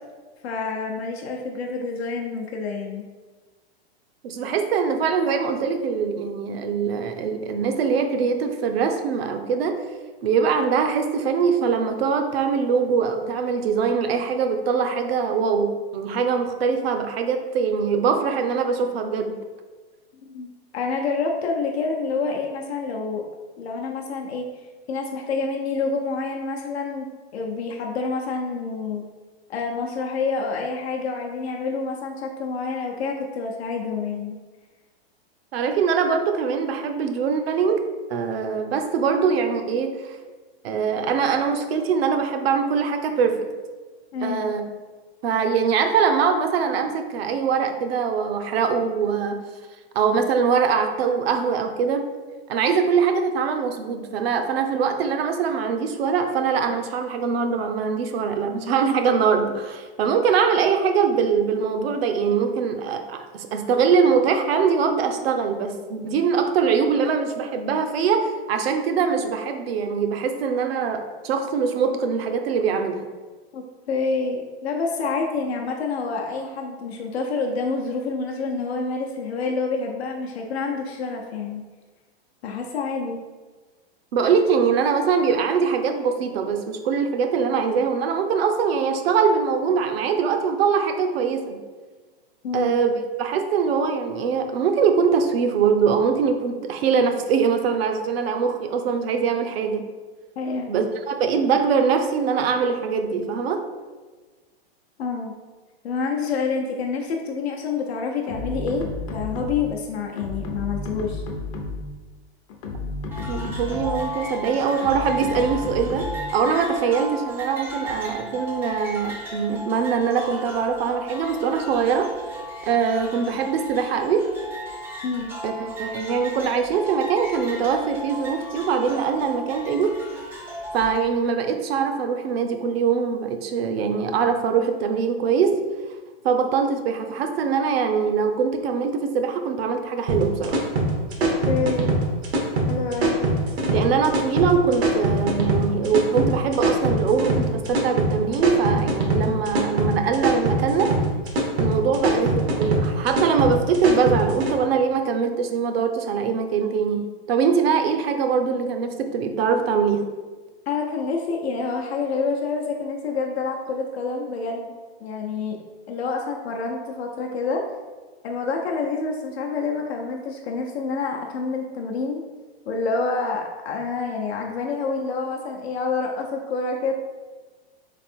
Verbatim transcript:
فماليش قوي في الجرافيك ديزاين وكده يعني. بس بحس ان فعلا زي ما قلت لك يعني ال ال الناس اللي هي كرييتيف في الرسم او كده بيبقى عندها حس فني، فلما تقعد تعمل لوجو او تعمل ديزاين لاي حاجه بتطلع حاجه واو، يعني حاجه مختلفه بقى، حاجات يعني بفرح ان انا بشوفها بجد. انا جربت قبل كده اللي هو ايه، مثلا لو لو انا مثلا ايه، في ناس محتاجه مني لوجو معين مثلا، بيحضروا مثلا آه، مسرحيه او اي حاجه وعايزين يعملوا مثلا شكل معين او كده، كنت بساعدهم يعني. تعرفي ان انا برضو كمان بحب الجورنالينج، آه بس برضو يعني ايه، آه انا انا مشكلتي ان انا بحب اعمل كل حاجه بيرفكت. آه فيعني عارفه لما اقعد مثلا امسك اي ورق كده واحرقه، او مثلا ورقه اعتقه قهوه او كده، انا عايزه كل حاجه تتعمل مظبوط. فانا فانا في الوقت اللي انا مثلا ما عنديش ورق، فانا لا انا مش هعمل حاجه النهارده، ما عنديش ورق لا مش هعمل حاجه النهارده. فممكن اعمل اي حاجه بالموضوع ده، يعني ممكن استغل المتاح عندي وابدا اشتغل. بس دي من اكتر العيوب اللي انا مش بحبها فيا، عشان كده مش بحب، يعني بحس ان انا شخص مش متقن للحاجات اللي بيعملها. اوكي، لا بس عادي يعني. عامة هو اي حد مش متوفر قدامه الظروف المناسبة ان هو يمارس الهواية اللي هو بيحبها مش هيكون عنده الشغف يعني، فحاسة عادي. بقولك يعني ان انا مثلا بيبقى عندي حاجات بسيطة بس مش كل الحاجات اللي انا عايزاها، وان انا ممكن اصلا يعني اشتغل بالموجود معايا دلوقتي واطلع حاجة كويسة. أه بحس ان هو يعني ايه، ممكن يكون تسويف برضه، او ممكن يكون حيلة نفسية مثلا عشان انا مخي اصلا مش عايز يعمل حاجة. أيوة. بس انا بقيت بجبر نفسي ان انا اعمل الحاجات دي، فاهمة؟ اه طب انا عندي سؤال، انت كان نفسك تكوني اصلا بتعرفي تعملي ايه كهوبي بس مع يعني ما عملتيهوش؟ تقولي هو انت تصدقي اول مره حد يسالني السؤال ده، او انا ما تخيلتش ان انا ممكن اكون اتمنى ان انا كنت بعرف اعمل حاجه. بس وانا صغيره آه كنت بحب السباحه قوي. يعني كنا عايشين في مكان كان متوفر فيه ظروف كتير، وبعدين نقلنا المكان تاني، فيعني ما بقيتش اعرف اروح النادي كل يوم، ما بقيتش يعني اعرف اروح التمرين كويس، فبطلت سباحه. فحاسه ان انا يعني لو كنت كملت في السباحه كنت عملت حاجه حلوه بصراحه، لان انا طويله وكنت يعني وكنت بحب اصلا العوم وكنت بستمتع بالتمرين. فيعني لما لما نقلنا من مكاننا الموضوع بقى حتى لما بفتكر بزعل، قلت طب انا ليه ما كملتش، ليه ما دورتش على اي مكان تاني. طب انتي بقى ايه الحاجه برضو اللي كان نفسك تبقي بتعرفي تعمليها؟ انا كان نفسي يعني، هو حاجه غريبه شويه بس كان نفسي بجد العب كره قدم بجد يعني، اللي هو اصلا اتمرنت فتره كده، الموضوع كان لذيذ بس مش عارفه ليه ما كملتش. كان نفسي ان انا اكمل التمرين، واللي هو انا يعني عجباني قوي اللي هو مثلا ايه اقعد ارقص الكوره كده.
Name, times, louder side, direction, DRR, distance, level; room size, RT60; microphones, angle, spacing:
voice 1, 0.4-3.0 20.2-23.2 23.6-24.5 24.9-27.1 27.3-29.1 29.5-34.4 44.1-44.5 73.5-81.6 82.4-83.2 92.4-92.7 100.4-100.7 105.0-105.3 105.8-111.2 125.0-125.4 141.5-142.0 142.7-143.2 160.7-164.7 165.0-165.6 165.9-167.6 168.2-172.2 172.7-176.9, left 4 dB, 85° left, 1 dB, 0.7 m, -27 dB
voice 2, 4.2-9.8 10.2-19.4 35.5-37.8 38.1-40.1 40.6-43.5 44.2-44.6 45.2-49.4 49.9-52.1 52.5-73.1 84.1-91.6 92.5-99.9 100.7-103.6 113.3-122.1 122.6-124.3 125.4-130.0 130.7-135.6 136.2-140.6 143.7-150.9 151.6-160.0, right 6 dB, 70° right, 6 dB, 0.6 m, -22 dB
sound 1, 108.3-109.8 110.2-112.0 112.5-114.1 114.8-116.3, left 3 dB, 35° left, 0.6 m, -32 dB
sound 2, 113.1-131.0, equal, 5° right, 0.3 m, -35 dB
sound 3, 140.1-154.5, right 2 dB, 90° right, 1.1 m, -22 dB
3.5 x 3.3 x 4.3 m, 1.3 s
hypercardioid pair, 145°, 31 cm